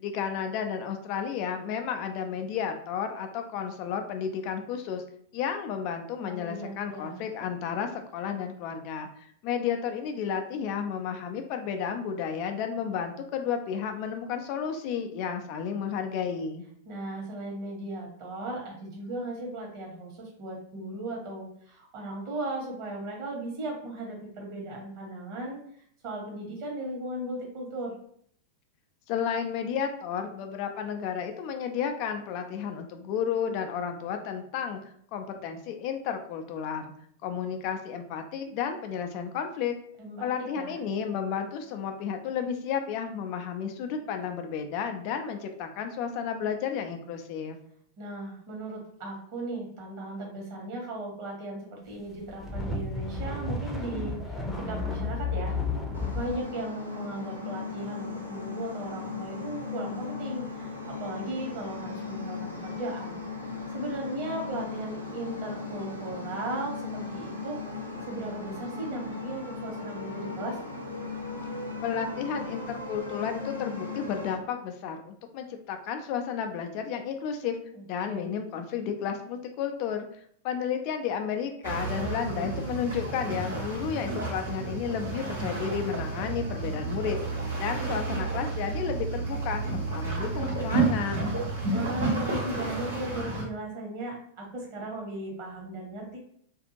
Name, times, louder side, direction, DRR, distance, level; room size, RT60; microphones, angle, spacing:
voice 1, 0.0-5.0 5.3-16.7 29.1-34.8 35.1-36.9 37.2-39.7 40.2-47.6 71.8-77.6 77.9-80.1 80.4-87.2 87.6-91.2, left 7 dB, 45° left, 5 dB, 0.4 m, -32 dB
voice 2, 6.2-7.2 16.9-25.6 26.0-28.0 40.0-40.7 48.0-55.5 56.1-67.6 68.0-70.6 77.7-78.3 81.9-82.5 91.7-96.2, right 1 dB, 45° right, -1 dB, 1.2 m, -37 dB
sound 1, 52.1-56.4, left 3 dB, ahead, 0.7 m, -32 dB
sound 2, 55.9-74.4, left 4 dB, 90° right, 0.5 m, -37 dB
sound 3, 81.6-93.4, right 3 dB, 70° right, 1.2 m, -31 dB
2.6 x 2.4 x 2.8 m, 0.64 s
figure-of-eight pair, 90°, 0 cm